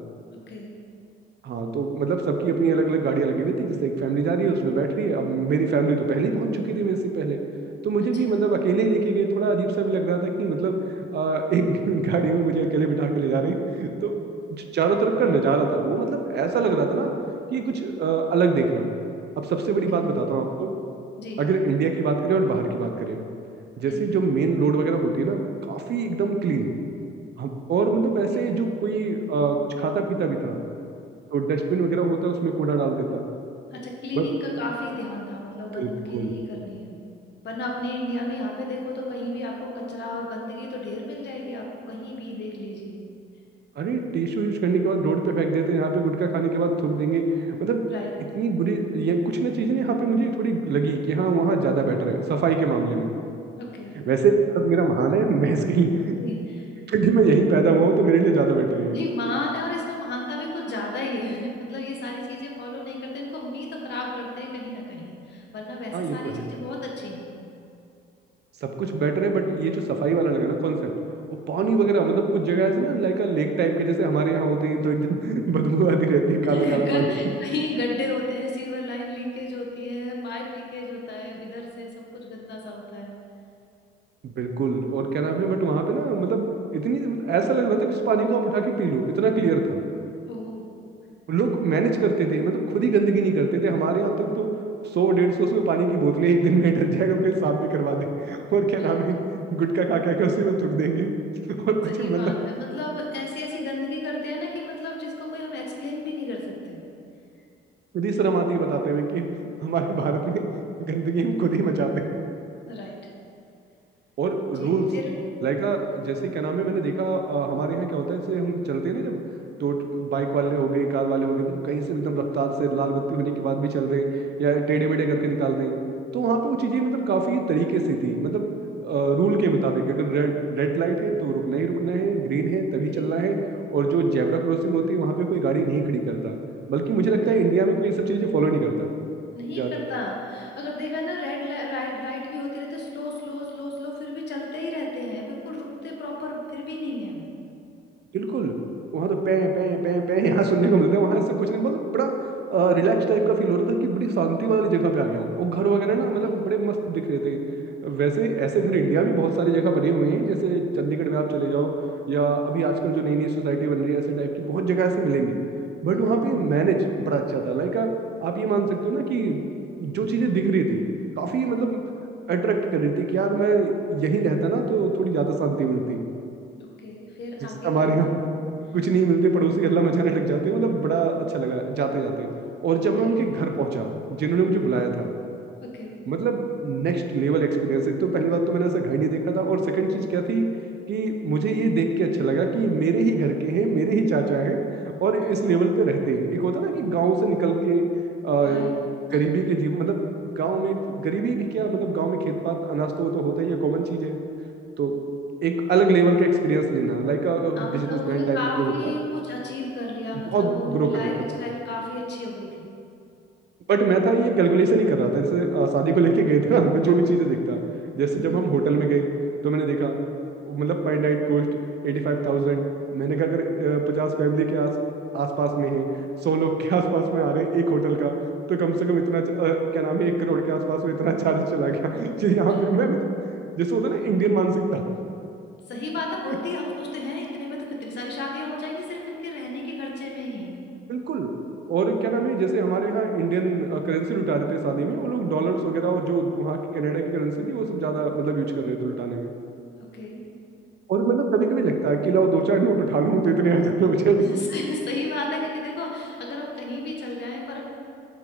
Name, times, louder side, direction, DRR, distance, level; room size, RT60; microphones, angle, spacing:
voice 1, 1.4-7.4 7.8-14.2 14.5-17.1 17.5-19.0 19.4-20.7 21.4-23.2 23.8-26.7 27.4-30.6 31.3-33.2 34.2-34.3 35.7-36.4 43.8-47.9 48.4-53.1 54.1-56.1 56.9-59.0 65.9-66.5 68.6-70.9 71.5-77.0 84.2-86.5 86.7-89.8 91.3-94.5 94.9-101.1 101.6-102.3 107.9-109.3 109.6-110.4 110.8-112.0 114.2-114.9 115.4-119.2 119.6-125.8 126.1-128.5 128.8-133.4 133.7-136.4 136.7-138.9 139.6-139.7 148.1-148.5 148.9-152.1 152.5-157.4 157.8-161.7 162.1-165.3 165.8-167.9 168.2-169.5 169.8-170.8 171.2-171.8 172.3-176.0 177.6-178.1 178.7-182.3 182.6-185.1 186.1-190.5 190.9-194.6 195.0-197.9 198.2-198.7 199.1-200.0 200.4-204.2 204.8-204.9 205.4-208.9 210.1-211.1 213.7-217.6 218.0-219.1 219.4-220.0 220.4-221.5 221.8-224.7 225.1-225.9 226.2-228.1 228.5-233.0 233.3-234.8 236.3-236.4 240.9-241.3 241.7-249.3 250.9-254.2, right 4 dB, 55° right, 5 dB, 0.6 m, -23 dB
voice 2, 23.8-24.2 28.3-28.4 33.7-37.0 37.4-43.0 47.9-48.1 53.6-54.0 56.1-56.7 58.9-67.3 76.5-83.1 90.3-90.8 98.8-99.0 101.9-106.8 112.7-113.0 114.5-115.1 132.9-133.1 137.3-137.4 139.3-147.3 156.2-156.4 166.1-166.3 176.6-178.1 183.0-183.1 185.6-186.0 195.2-195.4 198.4-198.8 207.5-212.7 218.1-218.4 232.5-232.7 235.7-240.6 249.8-250.2 254.2-257.6, left 1 dB, 60° left, 0 dB, 1.1 m, -32 dB
7.3 x 4.6 x 3.8 m, 2.5 s
cardioid pair, 90°, 20 cm